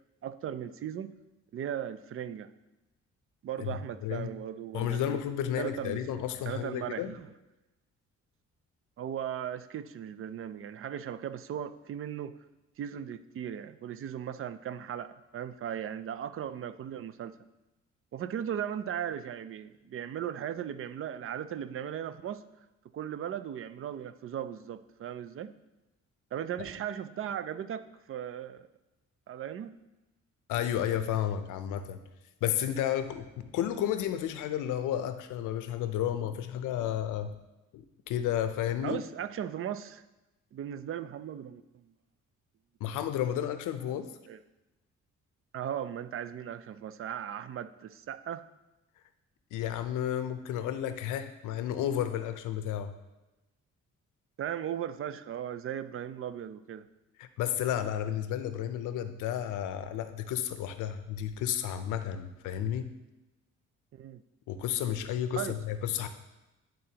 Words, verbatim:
اكتر من سيزون، اللي هي الفرنجة برضه احمد فهمي الفرنجة. برضه هو مش ده المفروض برنامج ثلاثة تقريبا اصلا ثلاثة حاجه زي المرعي. كده؟ هو سكتش مش برنامج يعني، حاجة شبه كده، بس هو في منه سيزون دي كتير يعني، كل سيزون مثلا كام حلقة فاهم، فيعني ده أقرب ما يكون للمسلسل. وفكرته زي ما أنت عارف يعني بي... بيعملوا الحاجات اللي بيعملوها، العادات اللي بنعملها هنا في مصر في كل بلد، ويعملوها وينفذوها بالظبط، فاهم إزاي؟ طب أنت مفيش حاجة شفتها عجبتك في على هنا؟ ايوه ايوه فاهمك عامة. بس انت ك- كله كوميدي، مفيش حاجة اللي هو اكشن، مفيش حاجة دراما، مفيش حاجة كده فاهمني. بس أكشن في مصر بالنسبة لي محمد رمضان. محمد رمضان اكشن في مصر؟ اه، ما انت عايز مين اكشن في مصر؟ آه، احمد السقا. يا عم ممكن اقول لك ها، مع انه اوفر بالاكشن بتاعه. فاهم، اوفر فشخ، اه زي ابراهيم الابيض وكده. بس لا لا، انا بالنسبة لي ابراهيم الابيض ده لا، دي قصة لوحدها، دي قصة عامة فاهمني. مم. وقصة مش اي قصة، طيب، هي قصة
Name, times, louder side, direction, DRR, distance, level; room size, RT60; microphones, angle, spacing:
voice 1, 0.2-1.1 1.5-2.5 3.4-5.2 5.6-6.0 6.5-7.3 9.0-12.4 12.8-17.3 18.1-22.4 22.9-25.5 26.3-28.7 29.3-29.7 38.8-40.0 40.5-41.9 43.9-44.0 44.3-44.4 45.5-48.4 54.4-56.9 63.9-64.2 65.3-65.6, right 9 dB, 45° right, 12 dB, 0.4 m, -37 dB
voice 2, 3.6-4.3 4.7-7.1 30.5-32.0 32.4-37.3 37.7-39.0 42.8-44.1 49.5-52.9 57.2-62.9 64.5-66.1, left 10 dB, 85° left, 10 dB, 0.6 m, -32 dB
10.5 x 3.8 x 2.8 m, 1.0 s
cardioid pair, 90°, 30 cm